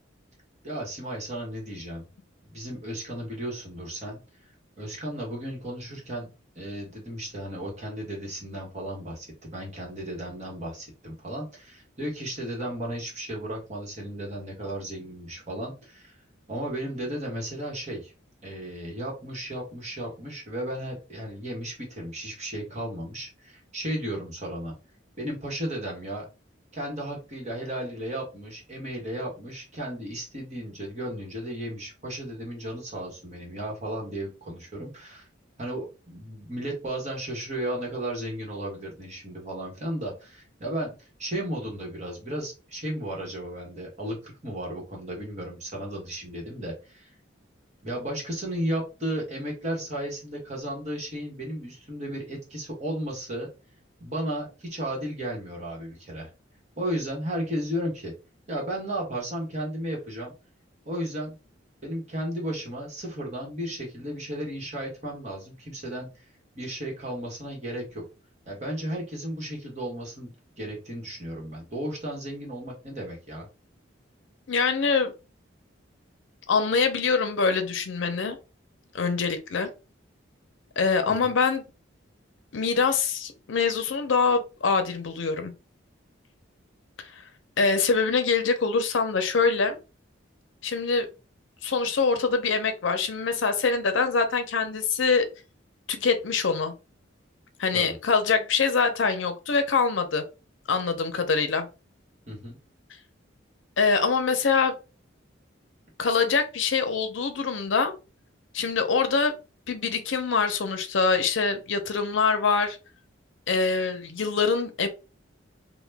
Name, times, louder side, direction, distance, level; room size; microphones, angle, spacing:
voice 1, 0.6-2.1 2.4-4.2 4.8-6.3 6.5-16.2 16.5-18.1 18.4-24.7 25.2-26.3 26.7-35.2 35.6-47.1 47.8-53.5 54.0-56.3 56.8-58.1 58.5-60.3 60.8-61.4 61.8-66.3 66.5-68.0 68.5-70.3 70.6-73.5 81.1-81.3 97.7-98.0 102.3-102.6, right 1 dB, 35° right, 1.2 m, -34 dB
voice 2, 74.5-75.1 76.5-78.4 78.9-79.7 80.8-81.6 82.5-85.5 87.2-87.3 87.6-89.8 90.6-91.1 91.6-95.3 95.9-96.7 97.6-100.2 100.7-101.7 103.8-104.7 106.0-107.9 108.5-109.3 109.7-112.8 113.5-114.9, left 5 dB, 75° left, 0.6 m, -24 dB
2.9 x 2.1 x 3.3 m
head